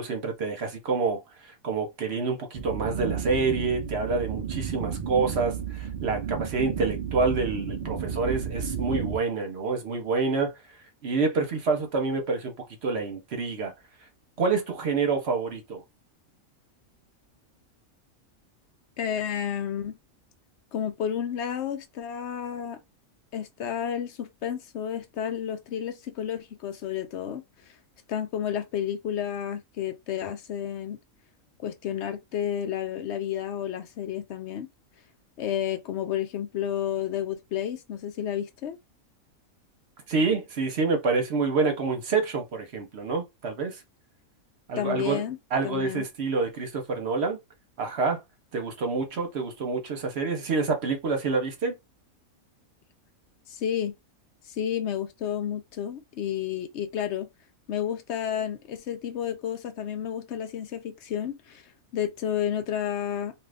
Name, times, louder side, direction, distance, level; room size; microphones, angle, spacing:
voice 1, 0.0-10.5 11.0-12.5 12.8-13.7 14.4-15.8 40.1-43.8 44.7-45.2 45.5-47.4 47.8-48.2 48.5-51.7, right 4 dB, 55° right, 0.9 m, -27 dB
sound 1, 2.5-9.2, right 7 dB, 85° right, 0.4 m, -32 dB
voice 2, 19.0-20.0 20.7-22.8 23.3-27.4 28.1-31.0 31.6-34.7 35.4-38.8 44.8-45.4 45.6-46.0 53.5-54.0 54.5-57.3 57.7-63.3, left 9 dB, 65° left, 0.7 m, -31 dB
2.5 x 2.4 x 3.3 m
omnidirectional pair, 1.5 m